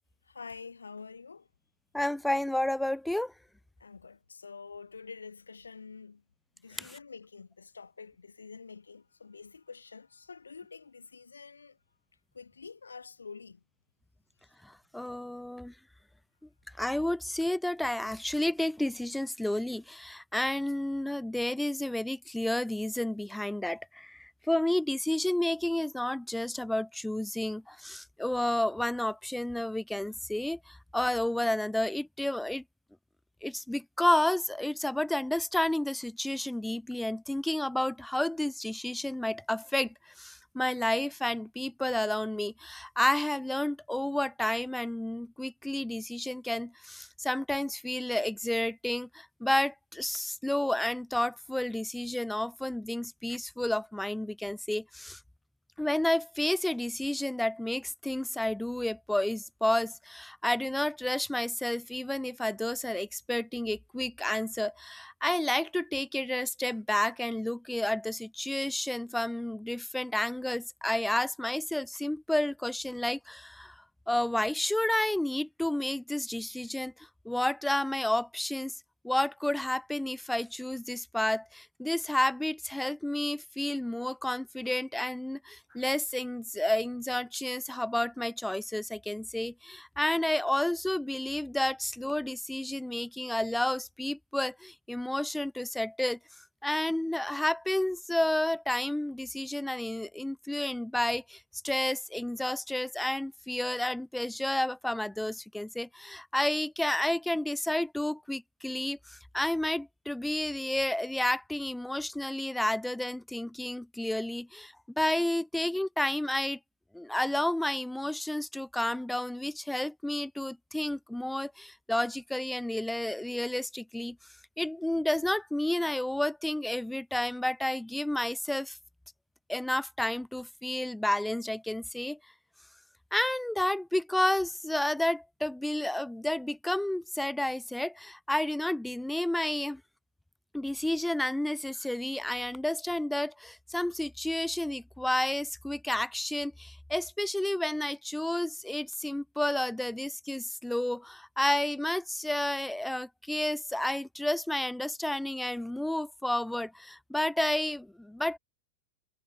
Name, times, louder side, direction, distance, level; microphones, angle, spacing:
voice 1, 0.3-1.5 3.8-6.2 6.6-11.8 12.3-13.6, left 5 dB, 75° left, 6.5 m, -47 dB
voice 2, 1.9-3.3 6.8-7.0 14.6-15.7 16.8-32.6 33.4-55.2 55.8-73.8 74.1-78.7 79.0-96.2 96.6-116.6 116.9-124.2 124.6-128.8 129.5-132.2 133.1-139.8 140.5-158.4, left 1 dB, 5° left, 0.4 m, -31 dB
figure-of-eight pair, 90°, 0 cm